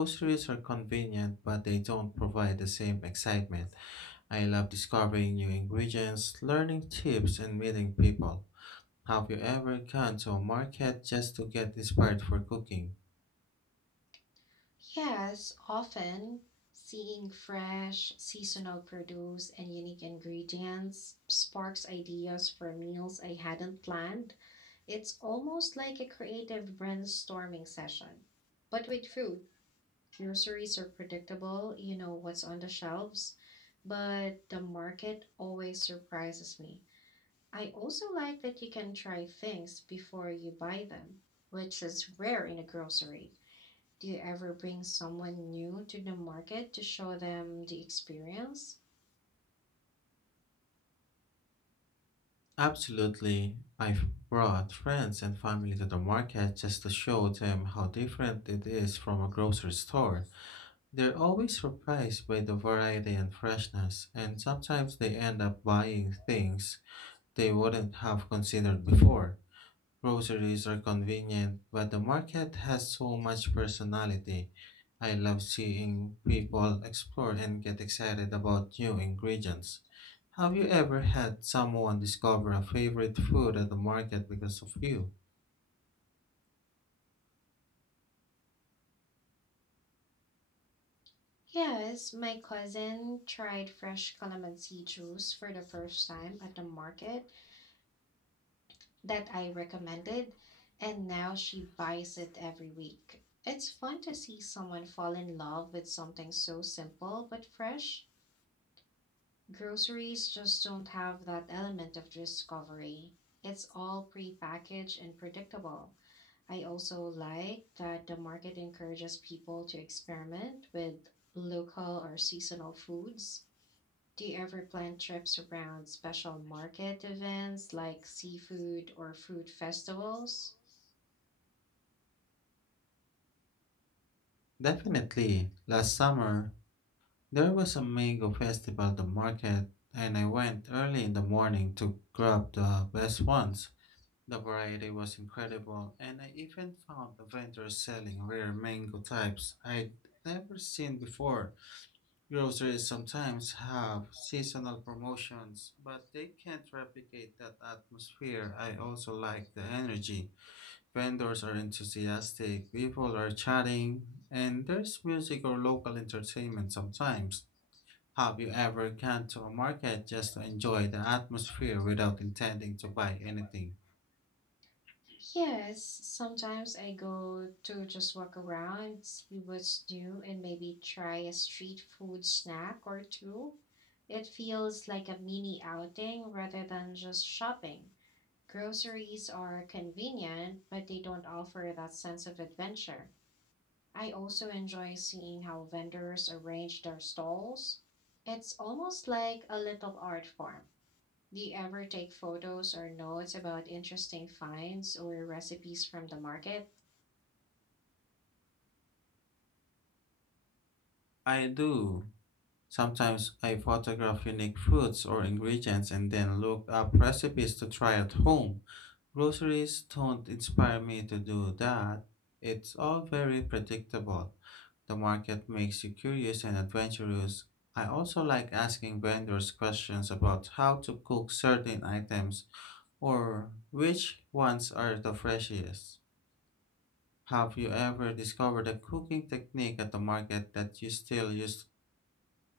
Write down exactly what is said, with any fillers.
Groceries are convenient, but they don't provide the same excitement. I love discovering new ingredients, learning tips, and meeting people. Have you ever gone to a market just to get inspired for cooking? Yes, often seeing fresh, seasonal produce and unique ingredients sparks ideas for meals I hadn't planned. It's almost like a creative brainstorming session. But with food, groceries are predictable, you know what's on the shelves, but the market always surprises me. I also like that you can try things before you buy them, which is rare in a grocery. Do you ever bring someone new to the market to show them the experience? Absolutely. I've brought friends and family to the market just to show them how different it is from a grocery store. They're always surprised by the variety and freshness, and sometimes they end up buying things they wouldn't have considered before. Groceries are convenient, but the market has so much personality. I love seeing people explore and get excited about new ingredients. Have you ever had someone discover a favorite food at the market because of you? Yes, my cousin tried fresh calamansi juice for the first time at the market that I recommended, and now she buys it every week. It's fun to see someone fall in love with something so simple but fresh. Groceries just don't have that element of discovery. It's all pre-packaged and predictable. I also like that the market encourages people to experiment with local or seasonal foods. Do you ever plan trips around special market events like seafood or food festivals? Definitely. Last summer, there was a mango festival at the market, and I went early in the morning to grab the best ones. The variety was incredible, and I even found a vendor selling rare mango types I'd never seen before. Groceries sometimes have seasonal promotions, but they can't replicate that atmosphere. I also like the energy. Vendors are enthusiastic, people are chatting, and there's music or local entertainment sometimes. Have you ever gone to a market just to enjoy the atmosphere without intending to buy anything? Yes, sometimes I go to just walk around, see what's new, and maybe try a street food snack or two. It feels like a mini outing rather than just shopping. Groceries are convenient, but they don't offer that sense of adventure. I also enjoy seeing how vendors arrange their stalls. It's almost like a little art form. Do you ever take photos or notes about interesting finds or recipes from the market? I do. Sometimes I photograph unique foods or ingredients and then look up recipes to try at home. Groceries don't inspire me to do that. It's all very predictable. The market makes you curious and adventurous. I also like asking vendors questions about how to cook certain items or which ones are the freshest. Have you ever discovered a cooking technique at the market that you still use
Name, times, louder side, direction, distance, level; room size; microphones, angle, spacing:
voice 1, 0.0-8.8 9.1-12.9 52.6-69.7 70.0-85.1 134.6-136.5 137.3-139.6 139.9-143.7 144.3-149.9 150.2-151.9 152.3-156.8 157.1-167.4 168.2-173.7 211.3-212.1 212.7-222.0 222.4-227.4 227.8-236.0 237.3-241.6, left 4 dB, 85° left, 0.4 m, -33 dB
voice 2, 14.8-16.4 16.7-28.2 28.7-29.4 30.1-37.2 37.5-41.2 41.5-43.7 44.0-48.7 91.5-97.7 99.0-102.9 103.4-107.2 107.6-108.0 109.5-113.1 113.4-121.0 121.3-123.4 124.2-130.5 175.1-183.5 183.8-187.9 188.5-193.1 193.9-197.7 198.3-200.6 201.3-206.6, left 2 dB, 15° left, 0.6 m, -40 dB
3.4 x 2.0 x 2.3 m
head